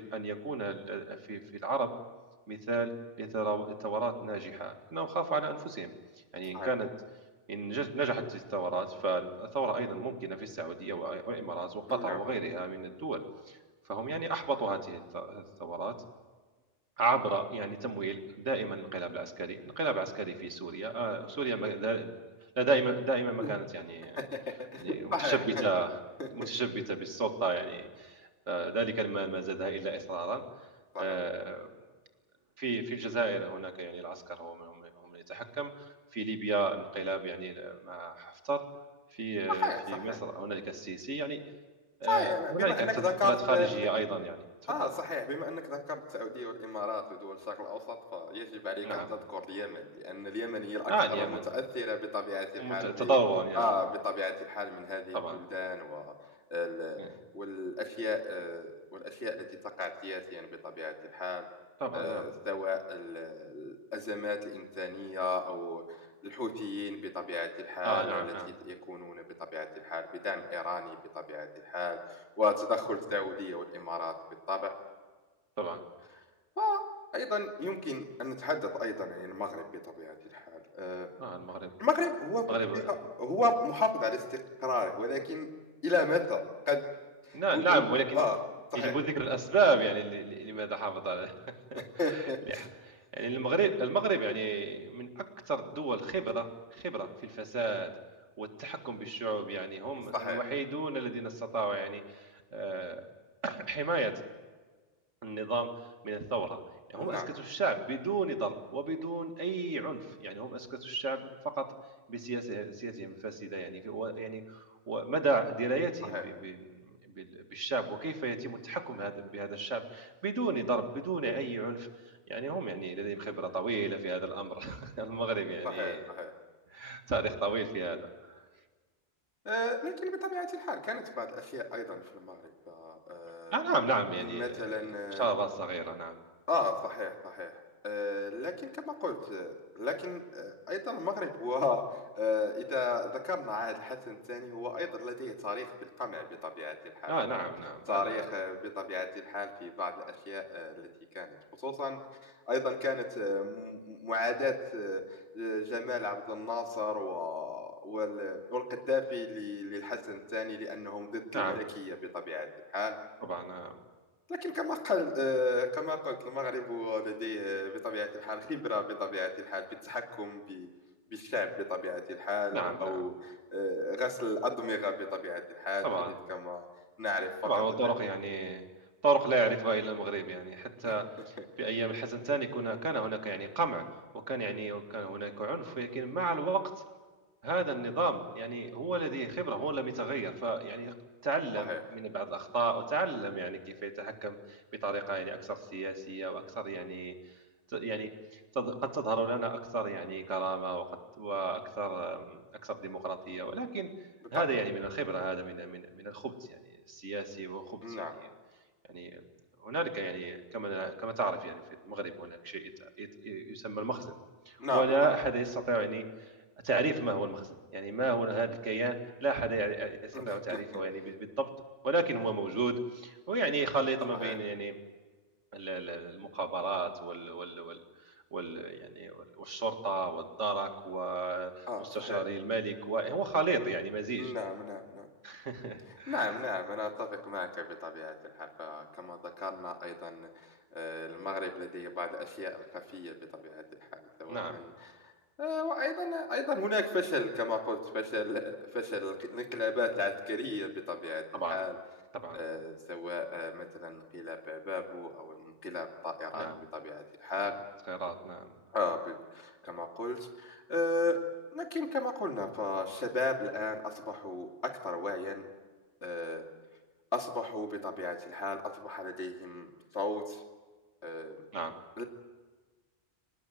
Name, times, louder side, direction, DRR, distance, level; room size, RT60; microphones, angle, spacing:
voice 1, 0.0-1.9 2.5-5.9 6.3-6.9 7.5-13.6 13.9-16.0 17.0-22.1 22.6-24.2 24.8-26.0 26.3-28.2 28.5-30.4 31.0-31.7 32.6-38.7 39.1-41.4 42.0-42.9 43.2-44.4 44.8-44.9 48.8-49.1 50.9-51.4 52.6-53.9 55.1-55.4 57.0-57.1 61.8-62.3 67.8-68.5 75.6-75.8 81.2-81.7 82.5-82.8 87.3-88.2 88.7-98.0 98.4-103.1 103.4-104.2 105.2-106.6 106.9-111.7 112.1-116.6 117.0-121.9 122.3-126.1 126.7-128.3 133.5-136.2 147.1-148.3 161.3-161.6 163.2-163.7 172.5-173.0 175.8-176.1 177.4-178.7 179.0-186.7 187.4-190.9 191.2-197.1 197.7-203.9 204.3-208.3 208.9-209.2 209.6-214.2 214.5-216.1 216.6-221.5 221.8-224.8 225.5-227.8 228.1-234.3 235.2-236.4 244.3-244.6 251.3-251.6 252.1-252.4 256.3-256.6 257.9-258.5 271.5-271.8, right 3 dB, 85° right, 7 dB, 2.4 m, -33 dB
voice 2, 11.9-12.2 23.4-23.5 24.2-25.7 26.2-26.5 30.9-31.2 39.5-40.2 42.1-43.7 44.7-50.9 51.2-53.1 53.5-55.2 55.5-56.1 56.5-57.0 57.3-59.4 59.8-61.4 61.9-68.3 68.6-69.2 69.5-74.1 74.5-74.7 76.6-76.8 77.1-81.1 81.8-85.5 85.8-86.8 87.3-87.8 88.1-88.4 88.7-89.0 91.7-92.6 100.1-100.4 107.0-107.3 116.0-116.2 125.6-126.3 129.4-133.6 134.2-135.3 136.5-147.4 147.9-150.9 151.1-162.9 164.3-170.7 171.1-175.9 176.3-176.7 177.0-177.3 177.8-178.0 180.8-180.9 191.7-191.8 204.3-204.4 207.8-208.1 214.6-215.2 220.1-220.8 224.1-224.4 231.7-232.2 234.2-235.1 236.1-243.6 243.9-245.1 245.4-251.8 252.3-256.5 256.7-257.5 258.7-261.2 261.5-265.5 266.0-266.5 267.1-270.4 271.0-271.4 272.0-272.1, left 3 dB, 70° left, 4 dB, 2.9 m, -35 dB
25.0 x 19.5 x 9.3 m, 1.3 s
omnidirectional pair, 1.2 m